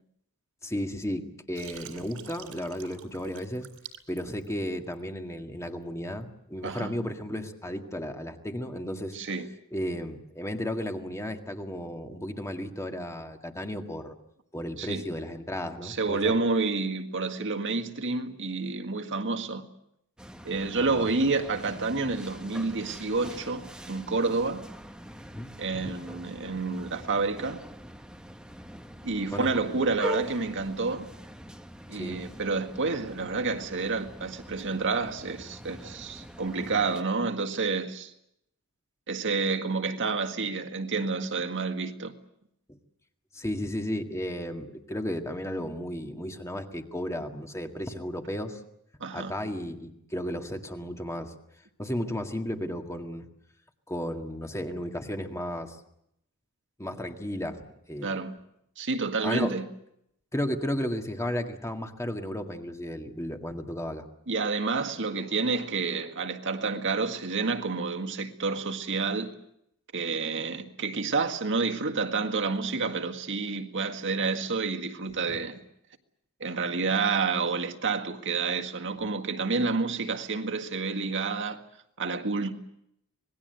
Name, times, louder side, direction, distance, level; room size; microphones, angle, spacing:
voice 1, 0.6-3.7 4.1-9.2 9.7-14.1 14.5-16.4 20.8-21.1 25.3-25.9 29.3-29.5 31.9-32.2 42.7-42.8 43.3-48.6 49.1-51.3 51.8-53.3 53.9-55.8 56.8-57.6 57.9-58.2 59.2-59.6 60.3-64.1, equal, 15° left, 1.9 m, -34 dB
Water, 1.5-5.0, right 8 dB, 80° right, 3.9 m, -47 dB
voice 2, 9.1-9.5 14.8-15.0 15.8-19.7 20.5-24.6 25.6-27.6 29.0-31.1 31.9-38.1 39.1-42.1 49.0-49.3 58.0-58.3 58.8-59.7 64.3-69.3 69.9-75.6 76.4-81.6 82.0-82.5, right 4 dB, 60° right, 1.9 m, -29 dB
sound 1, 20.2-37.0, equal, 5° right, 1.1 m, -43 dB
26.0 x 20.5 x 7.9 m
head